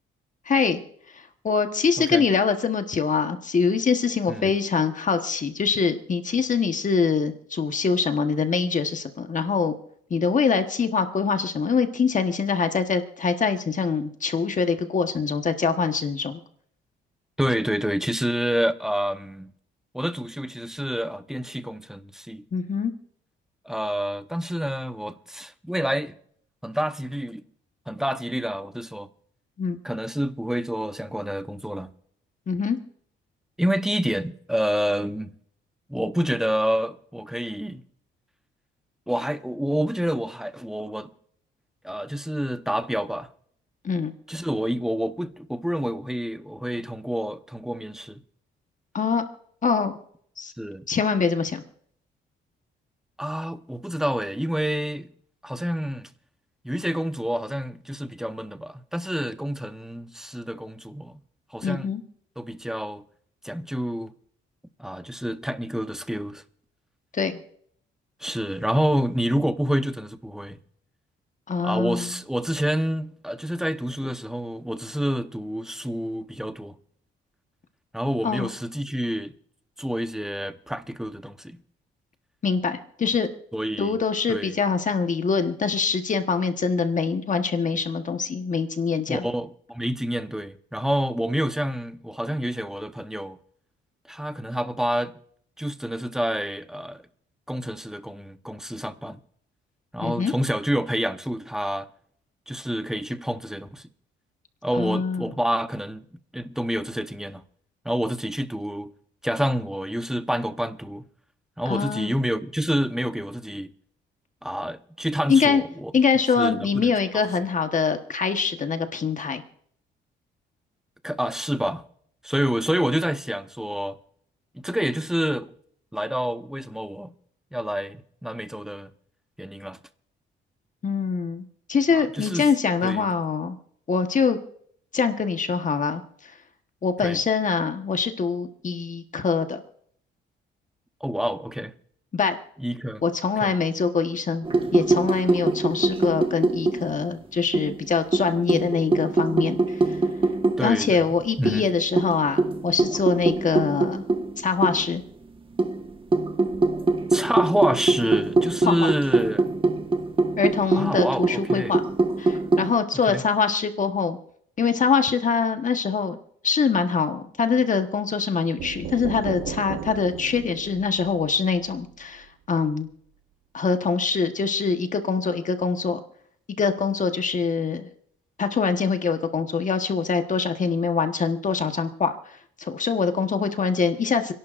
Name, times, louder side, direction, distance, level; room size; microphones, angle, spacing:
voice 1, 0.5-0.8 1.1-9.8 10.1-16.4 22.5-22.9 29.6-29.8 32.5-32.8 43.8-44.1 48.9-49.3 49.6-50.0 50.4-50.5 50.9-51.6 61.6-62.0 67.1-67.4 71.5-72.1 78.2-78.5 82.4-83.3 83.8-89.3 100.0-100.3 104.7-105.3 111.7-112.1 115.3-115.6 115.9-119.4 130.8-133.6 133.9-134.4 134.9-136.3 136.8-139.6 142.1-142.3 143.0-144.5 144.7-150.0 150.6-154.0 154.4-155.0 158.6-158.9 160.4-161.8 162.2-164.2 164.6-166.2 166.4-172.9 173.5-176.0 176.6-177.9 178.4-184.3, left 5 dB, 40° left, 1.2 m, -24 dB
voice 2, 17.4-19.5 19.9-22.4 23.6-26.1 26.6-27.4 27.9-29.1 29.8-31.9 33.6-35.3 35.9-37.8 39.1-41.1 41.8-43.3 44.3-48.2 50.6-50.8 53.2-55.1 55.4-56.1 56.6-61.2 61.5-61.9 62.4-63.0 63.4-64.1 64.8-66.4 68.2-70.6 71.6-76.8 77.9-79.3 79.8-81.6 83.5-84.0 84.3-84.6 89.1-93.4 94.1-95.2 95.6-97.0 97.5-99.2 99.9-101.9 102.5-103.9 104.6-106.0 106.3-107.4 107.8-108.9 109.2-111.0 111.6-113.7 114.4-115.9 116.4-116.9 121.0-121.8 122.2-124.0 124.5-125.5 125.9-127.1 127.5-128.9 129.4-129.8 131.9-132.5 132.8-133.0 137.0-137.2 141.0-141.7 142.6-143.0 143.4-143.5 150.6-151.0 151.4-151.7 157.1-159.5 160.8-161.7 163.1-163.2, equal, ahead, 0.9 m, -28 dB
sound 1, 144.4-147.1 147.5-150.7 150.9-151.0 151.4-155.0 155.6-162.7, right 3 dB, 25° right, 1.3 m, -23 dB
sound 2, 168.6-172.3, right 8 dB, 85° right, 1.4 m, -36 dB
30.0 x 11.5 x 2.5 m
cardioid pair, 90°, 20 cm